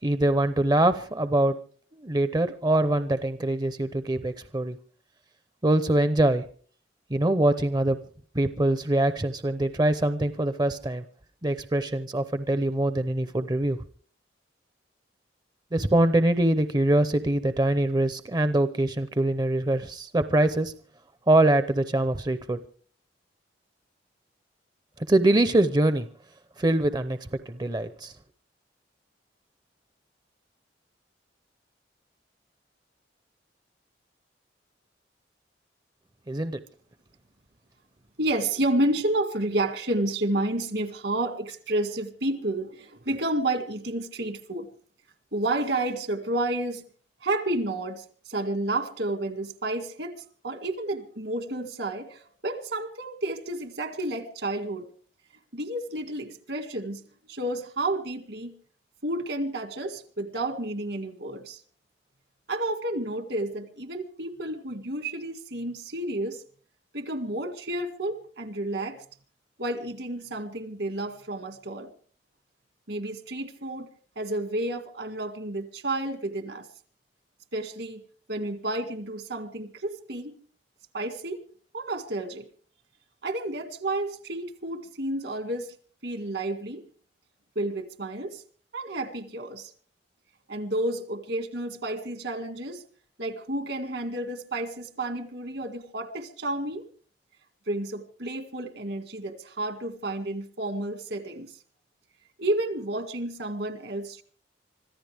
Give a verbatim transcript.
either one to laugh about later or one that encourages you to keep exploring. Also enjoy, you know, watching other people's reactions when they try something for the first time. The expressions often tell you more than any food review. The spontaneity, the curiosity, the tiny risk, and the occasional culinary surprises all add to the charm of street food. It's a delicious journey filled with unexpected delights. Isn't it? Yes, your mention of reactions reminds me of how expressive people become while eating street food. Wide eyed surprise, happy nods, sudden laughter when the spice hits, or even the emotional sigh when something tastes exactly like childhood. These little expressions shows how deeply food can touch us without needing any words. I've often noticed that even people who usually seem serious become more cheerful and relaxed while eating something they love from a stall. Maybe street food has a way of unlocking the child within us, especially when we bite into something crispy, spicy, or nostalgic. I think that's why street food scenes always feel lively, filled with smiles and happy cures. And those occasional spicy challenges, like who can handle the spiciest pani puri or the hottest chow mein, brings a playful energy that's hard to find in formal settings. Even watching someone else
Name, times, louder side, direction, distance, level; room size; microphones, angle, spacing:
voice 1, 0.0-1.6 2.0-4.8 5.6-6.4 7.1-8.0 8.3-11.0 11.4-13.8 15.7-20.7 21.3-22.6 25.0-26.1 26.6-28.1 36.3-36.6, right 1 dB, 25° right, 0.7 m, -23 dB
voice 2, 38.2-44.7 45.3-46.8 47.2-54.9 55.5-57.0 57.3-58.5 59.0-61.6 62.5-66.4 66.9-69.0 69.6-71.9 72.9-73.9 74.2-76.7 77.5-80.4 80.9-81.5 81.7-82.5 83.2-85.7 86.0-86.9 87.6-88.4 88.7-89.7 90.5-92.8 93.2-96.9 97.7-101.6 102.4-104.2, right 1 dB, 70° right, 2.0 m, -31 dB
25.5 x 14.5 x 3.5 m
head